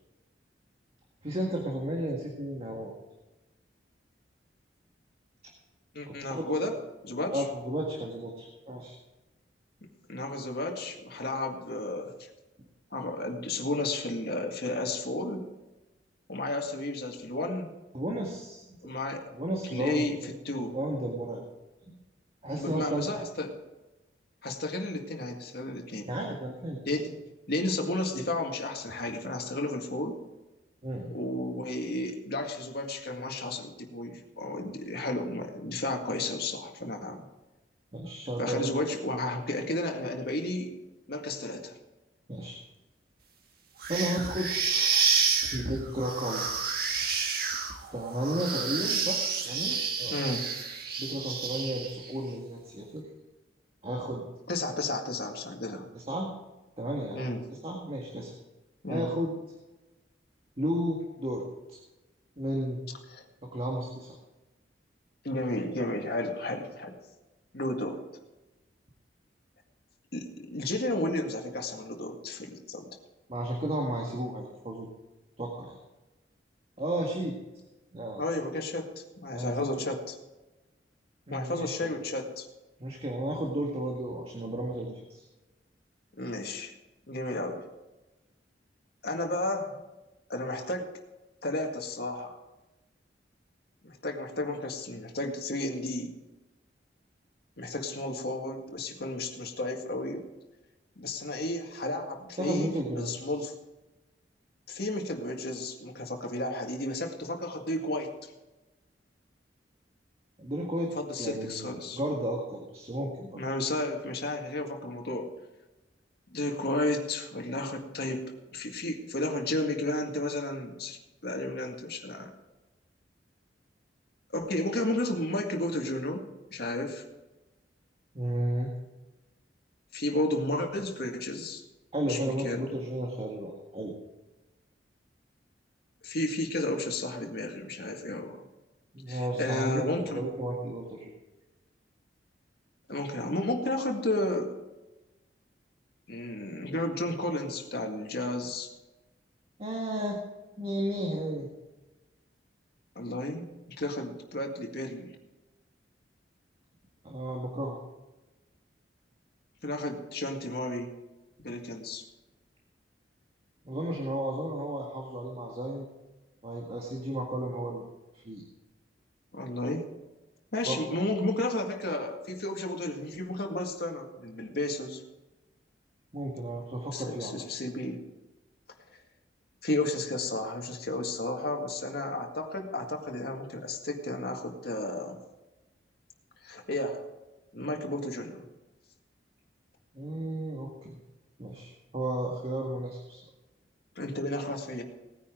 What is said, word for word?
في سنتر في المانيا نسيت مين هو. ناخذ هذا زوباتش. اه زوباتش كان زوباتش ماشي. ناخذ زوباتش حلاعب سبونس في ال في اس فور ومعايا استر ريفز في الون بونس ومعايا كلاي في التو. بس هست هستغل الاثنين عادي. هستغل الاثنين ليه؟ لان سبونس دفاعه مش احسن حاجه فانا هستغله في الفور. وبالعكس زوباتش كان مرشح اصلا الديبوي حلو دفاع كويسه الصراحه فانا فاخد زوباتش كده. انا انا باقي لي مركز ثلاثه. ماشي انا هاخد البيك رقم ثمانية تقريبا صح يعني؟ امم بيك رقم ثمانية سكون من سياتل. هاخد تسعة تسعة تسعة مش تسعة تسعة ثمانية تسعة ماشي تسعة. هاخد لو دورت من اوكلاهوما سيتي. جميل جميل حلو حلو حلو. لو دورت الجيرين ويليامز على فكره احسن من لو دورت في التصدر. ما عشان كده هم هيسيبوه هيحفظوه اتوقع. اه شيت اه يبقى كده شات هيحفظوا الشات ما هيحفظوا الشاي والشات. مشكلة انا هاخد دورت برضه عشان ابرمج الديفنس. ماشي جميل قوي. انا بقى انا محتاج ثلاثة الصراحة. محتاج محتاج مركز محتاج ثري ان دي. محتاج سمول فورورد بس يكون مش مش ضعيف قوي. بس انا ايه هلعب في سمول في ميكل بريدجز ممكن افكر في لاعب حديدي بس انا كنت بفكر اخد ديريك وايت. ديريك وايت فضل السلتكس خالص جارد اكتر بس ممكن انا مش عارف مش عارف غير بفكر الموضوع. ديريك وايت ولا اخد طيب في في ولا اخد جيرمي جرانت مثلا. لا جيرمي جرانت مش انا. اوكي ممكن ممكن اخد مايكل بورتر جونيور مش عارف. امم في برضه ماركلز بريدجز مش مكان. في في كذا اوبشن صح بدماغي مش عارف ايه هو. آه ممكن ممكن ممكن اخد امم جون كولينز بتاع الجاز. اه مين الله ممكن اخد برادلي بيل. اه بكره ممكن اخد شانتي ماري بيليكنز. اظنش ان هو اظن هو هيحافظ عليه مع زاين وهيبقى سي جي مع كولن هو في والله ماشي. ممكن ممكن اخد على فكره في في اوبشن برضه في ممكن اخد باس تاينر بالبيسوس. ممكن افكر فيها سي بي في اوبشنز كده الصراحه اوبشنز كده الصراحه. بس انا اعتقد اعتقد ان انا ممكن استك ان انا اخد ايه مايكل بورتر جونيور. امم اوكي ماشي هو خيار مناسب. انت بين خلاص فين؟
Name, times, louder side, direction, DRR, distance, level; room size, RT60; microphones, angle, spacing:
voice 1, 1.2-2.9 6.1-6.7 7.3-9.0 17.9-18.9 19.3-20.3 20.6-21.4 21.9-22.0 22.4-23.2 26.1-27.0 30.8-31.1 37.9-38.6 42.3-42.6 43.9-45.1 45.5-46.6 47.9-50.1 51.0-53.0 53.8-54.2 55.9-56.3 56.8-58.3 58.9-59.3 60.6-61.4 61.7-61.8 62.4-62.8 63.4-64.2 73.3-74.9 75.4-75.8 76.8-77.4 77.9-78.2 79.3-79.6 81.3-81.9 82.8-85.2 102.4-103.3 110.4-113.4 128.1-128.7 131.9-133.9 138.9-141.1 149.6-150.2 150.6-151.5 157.0-157.8 163.6-165.9 166.4-167.9 168.1-168.4 170.7-171.0 176.1-177.4 189.9-191.0 191.4-193.2, right 1 dB, 35° right, 0 dB, 1.8 m, -33 dB
voice 2, 5.9-6.8 7.0-7.4 10.1-12.1 12.9-15.4 16.3-17.7 18.8-19.3 19.7-20.2 20.4-20.8 22.6-23.5 24.4-26.1 26.9-27.1 27.5-30.2 31.1-37.3 38.4-40.7 41.1-41.8 50.1-50.5 54.5-55.9 57.1-57.4 58.8-59.1 63.1-63.2 65.2-67.0 67.5-68.0 70.1-72.9 78.2-80.2 81.3-82.5 86.1-86.7 87.1-87.6 89.0-89.8 90.3-90.9 91.4-92.4 93.8-96.1 97.6-100.3 101.0-103.5 104.7-108.3 111.0-112.0 113.4-115.3 116.3-118.2 118.5-122.3 124.3-126.2 126.5-127.0 129.9-131.6 132.0-132.7 136.0-138.4 139.1-140.3 142.9-144.5 146.1-148.7 153.0-153.5 153.8-155.1 159.6-160.9 161.4-162.0 169.3-169.9 170.5-175.0 176.9-178.0 179.6-185.2 186.4-187.0 187.5-188.4 194.0-194.8, left 1 dB, 60° left, 3 dB, 2.0 m, -32 dB
sound 1, 43.8-52.1, right 5 dB, 60° right, 1.7 m, -29 dB
18.5 x 9.8 x 3.8 m, 1.1 s
head